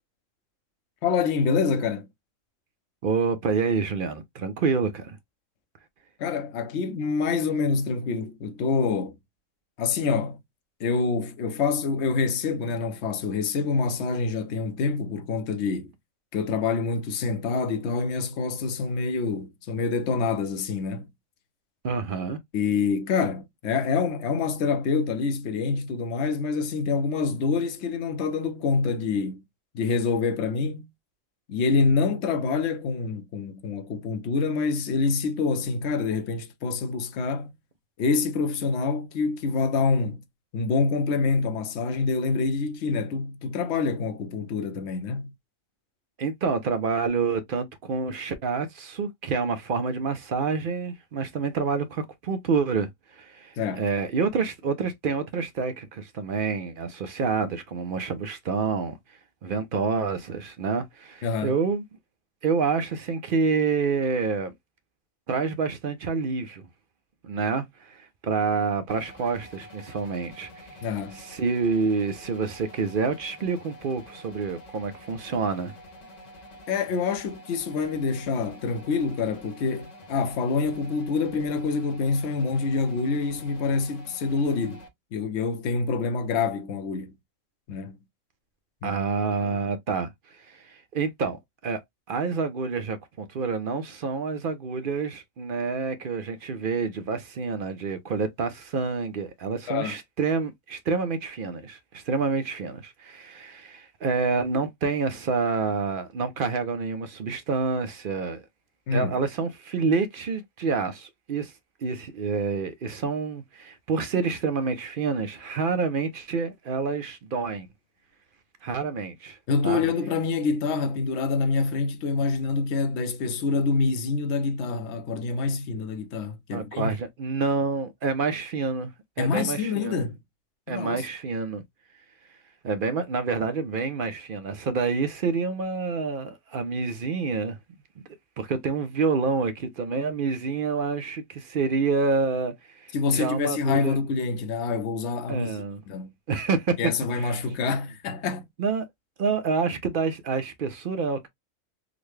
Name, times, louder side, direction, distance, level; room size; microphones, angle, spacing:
voice 1, 1.0-2.1 6.2-9.1 9.8-10.4 10.8-15.9 16.3-21.1 22.5-29.4 29.7-30.9 31.5-37.5 38.0-40.2 40.5-45.3 53.6-53.8 61.2-61.5 70.8-71.3 76.7-84.8 85.1-87.1 87.7-88.0 88.8-89.0 89.2-89.3 99.7-100.0 108.9-109.1 119.5-126.9 129.2-130.2 130.7-131.0 142.9-145.6 145.9-146.1 146.8-148.4, left 4 dB, 60° left, 0.9 m, -26 dB
voice 2, 3.0-5.2 21.8-22.4 46.2-59.0 59.4-61.8 62.4-64.5 65.3-66.7 67.2-70.8 71.1-75.7 88.8-91.8 92.1-108.4 108.9-111.5 111.8-117.7 118.6-119.4 119.6-119.8 126.5-128.9 129.2-130.0 130.7-131.6 132.6-137.6 138.0-138.1 138.4-144.0 145.3-145.8 146.3-146.8 147.1-147.4 148.6-148.8 149.2-151.3, right 4 dB, 55° right, 0.6 m, -28 dB
sound 1, 68.9-84.9, equal, 40° left, 0.7 m, -47 dB
3.8 x 2.1 x 3.1 m
omnidirectional pair, 1.4 m